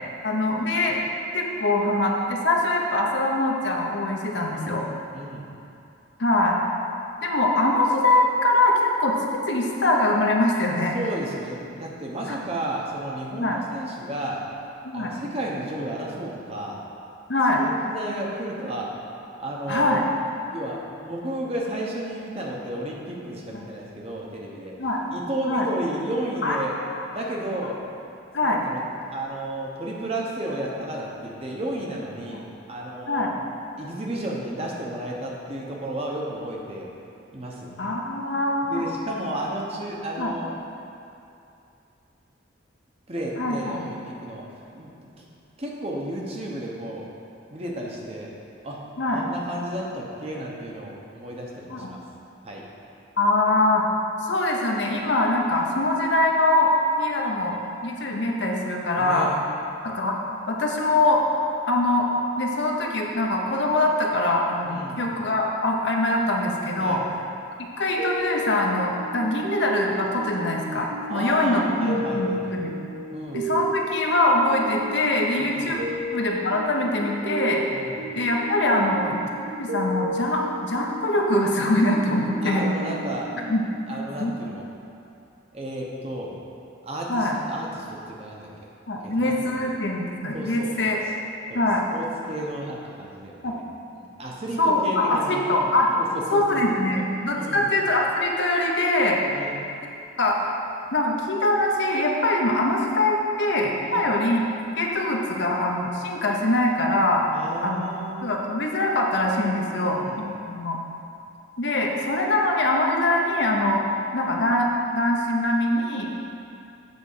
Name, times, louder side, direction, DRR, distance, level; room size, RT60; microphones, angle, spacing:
voice 1, 0.2-1.0 1.3-4.8 6.2-6.6 7.2-11.0 12.3-12.4 13.3-13.6 14.8-15.2 17.3-17.6 19.7-20.0 23.5-23.7 24.8-25.0 25.5-25.7 26.4-26.6 26.9-27.0 28.3-28.6 33.1-33.3 37.8-38.8 40.2-40.3 43.4-43.8 49.0-49.2 51.7-51.9 53.2-53.8 54.2-56.7 57.0-59.3 59.8-60.2 60.5-61.3 61.7-62.1 62.4-67.0 67.6-72.7 73.3-75.8 76.1-77.6 78.1-79.2 79.6-82.7 83.5-83.6 84.2-84.3 87.1-87.4 88.9-91.0 91.5-91.8 93.4-93.5 94.6-95.9 96.3-99.2 100.2-100.5 100.9-104.4 104.8-107.2 107.6-107.8 108.2-110.8 111.6-113.9 114.1-116.1, left 2 dB, 60° left, 0 dB, 0.9 m, -23 dB
voice 2, 4.5-4.9 5.1-5.5 10.9-14.4 14.9-16.8 17.5-19.0 19.4-20.1 20.5-24.8 25.1-26.8 27.1-27.8 28.4-28.8 29.1-33.3 33.8-36.9 37.3-37.7 38.6-40.5 43.1-44.4 44.7-45.3 45.6-47.1 47.5-48.3 48.6-52.0 52.4-52.6 59.0-59.4 64.7-65.0 66.8-67.1 71.1-72.6 73.1-73.5 75.4-75.7 77.7-78.0 82.1-83.4 83.9-84.6 85.5-86.4 86.8-88.7 89.0-89.7 90.3-90.8 91.5-91.6 91.9-93.6 93.9-97.0 97.3-97.7 99.3-99.6 103.8-104.1 107.3-108.3 109.7-110.3, right 1 dB, 30° right, -2 dB, 1.0 m, -33 dB
sound 1, 68.0-84.3, right 2 dB, 90° right, 0.8 m, -33 dB
8.0 x 4.1 x 6.6 m, 2.6 s
head